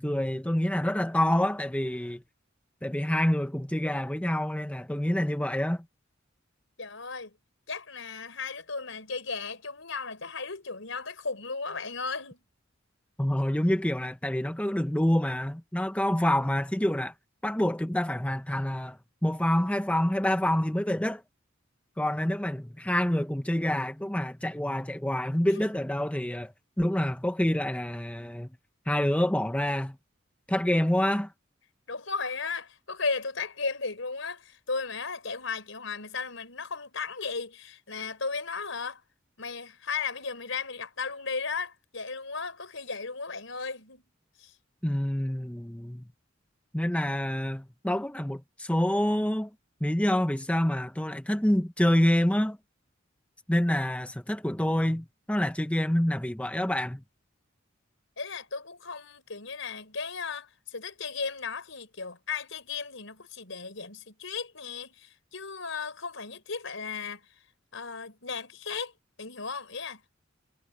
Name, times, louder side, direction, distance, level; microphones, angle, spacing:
voice 1, 0.0-2.2 2.8-5.8 13.2-17.1 17.4-21.2 22.0-26.5 26.8-28.5 28.9-30.0 30.5-31.3 44.8-46.0 46.7-49.5 49.8-52.6 53.5-57.0, left 1 dB, 5° left, 0.8 m, -27 dB
voice 2, 6.8-7.4 7.7-12.4 25.5-25.7 31.9-39.0 39.4-44.0 44.4-44.5 58.2-67.2 67.7-68.9 69.2-70.1, left 4 dB, 75° left, 4.7 m, -35 dB
head